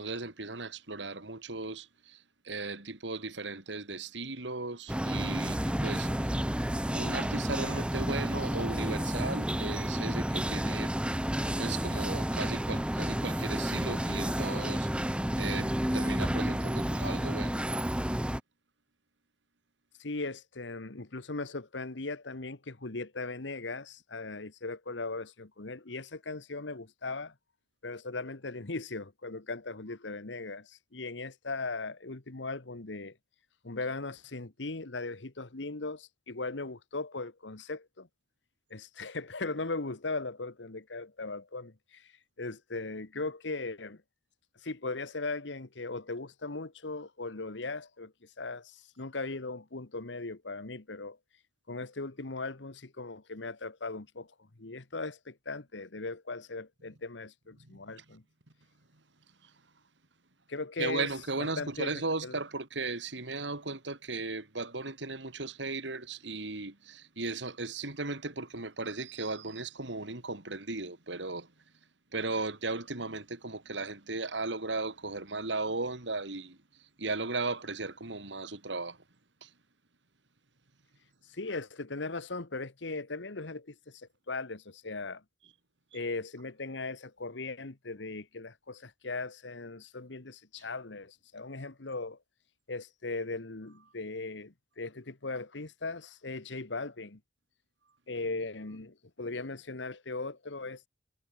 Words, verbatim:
Entonces empiezan a explorar muchos eh, tipos diferentes de estilos y pues un artista realmente bueno o universal es ese que tiene pues como casi, cual, casi cualquier estilo y entonces eh, todo termina presentando como algo bueno. Sí, este, incluso me sorprendía también que Julieta Venegas uh, hiciera colaboración con él y esa canción me gustaba, pero solamente al inicio, cuando canta Julieta Venegas. Y en este último álbum de Un verano sin ti, la de Ojitos Lindos, igual me gustó por el concepto, este, pero no me gustaba la parte donde canta Bad Bunny. Este, creo que sí, podría ser alguien que o te gusta mucho o lo odias, pero quizás nunca ha habido un punto medio para mí, pero con este último álbum sí como que me ha atrapado un poco y estoy expectante de ver cuál será el tema de su próximo álbum. Creo que qué bueno, qué bueno escuchar eso, Oscar, porque sí me he dado cuenta que Bad Bunny tiene muchos haters y, y eso es simplemente porque me parece que Bad Bunny es como un incomprendido, pero, pero ya últimamente como que la gente ha logrado coger más la onda y, y ha logrado apreciar como más su trabajo. Sí, este, tenés razón, pero es que también los artistas actuales, o sea, eh, se meten a esa corriente de que las cosas que hacen son bien desechables. O sea, un ejemplo este, del, de, de este tipo de artistas es J Balvin. Eh, podría mencionarte otro, es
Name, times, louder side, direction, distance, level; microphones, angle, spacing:
voice 1, 0.0-2.2 2.4-6.1 6.6-10.9 11.6-14.9 15.4-17.6 60.8-71.5 72.1-76.6 77.0-79.0 79.4-79.5, right 3 dB, 75° right, 2.8 m, -36 dB
sound 1, 4.9-18.4, equal, 5° right, 1.1 m, -31 dB
voice 2, 20.0-27.3 27.8-33.2 33.6-38.1 38.7-42.1 42.4-44.0 44.6-51.2 51.7-54.3 54.6-58.2 60.5-61.1 61.4-62.4 81.3-85.2 85.9-92.2 92.7-97.2 98.1-100.9, left 3 dB, 75° left, 1.5 m, -38 dB
head